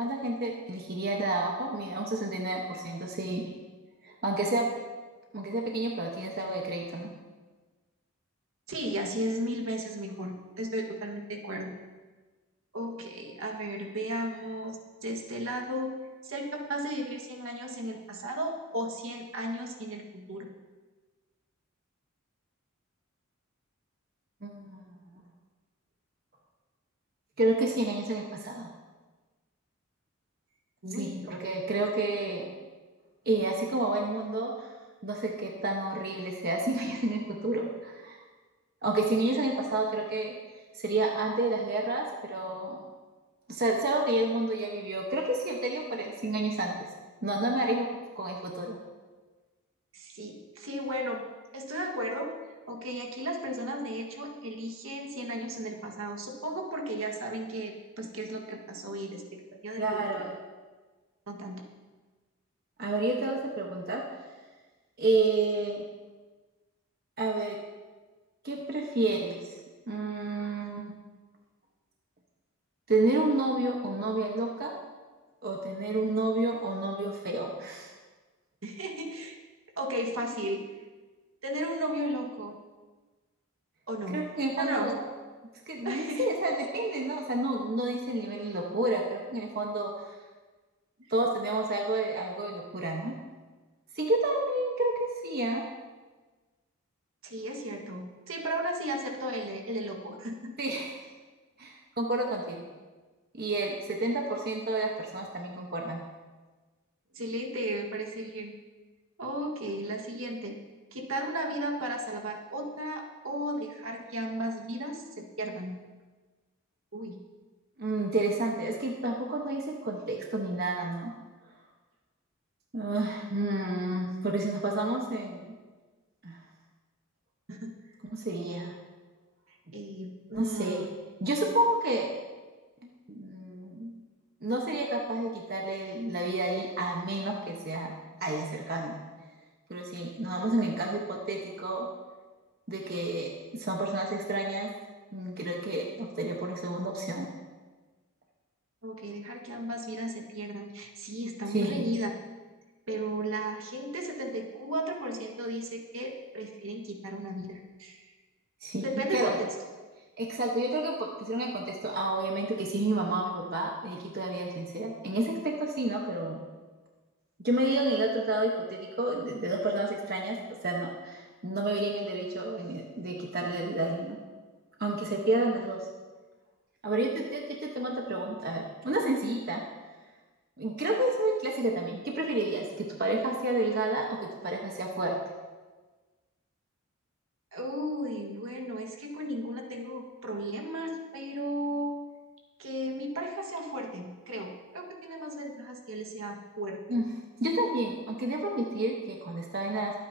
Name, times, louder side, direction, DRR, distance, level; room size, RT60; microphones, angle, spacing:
voice 1, 0.0-3.4 4.0-4.7 5.3-7.1 24.4-25.0 27.4-28.7 30.9-32.5 33.2-34.7 35.0-38.2 38.8-40.3 40.7-42.8 43.5-46.7 47.2-47.9 48.1-48.8 59.8-60.3 62.8-64.0 65.0-65.8 67.2-67.6 68.4-69.5 69.9-70.9 72.9-74.8 75.4-77.9 84.1-85.0 85.7-89.9 91.1-93.1 93.9-95.6 100.6-101.0 101.6-102.6 103.3-106.0 117.8-121.1 122.7-125.5 126.2-126.4 128.0-128.7 130.3-130.8 131.2-132.1 132.8-133.9 134.4-137.9 138.2-139.0 139.7-141.9 142.7-144.7 145.1-147.3 151.5-151.9 158.6-159.4 160.2-166.4 167.4-170.4 170.6-174.2 174.8-175.8 176.8-179.6 180.6-185.2 196.9-197.0 197.4-200.0, right 2 dB, 45° right, 0 dB, 1.1 m, -30 dB
voice 2, 8.7-11.7 12.7-20.5 30.8-31.3 49.9-51.2 51.5-52.3 52.7-60.3 61.3-61.6 78.6-79.4 79.8-80.7 81.4-82.6 83.9-84.2 84.6-84.9 85.8-86.3 97.2-100.6 107.1-108.5 109.2-110.6 110.9-115.8 116.9-117.2 127.5-127.8 129.7-130.9 148.8-152.1 152.9-158.1 158.8-159.5 187.5-192.0 192.6-196.8, right 1 dB, 75° right, 1 dB, 1.6 m, -35 dB
23.0 x 9.0 x 2.8 m, 1.3 s
head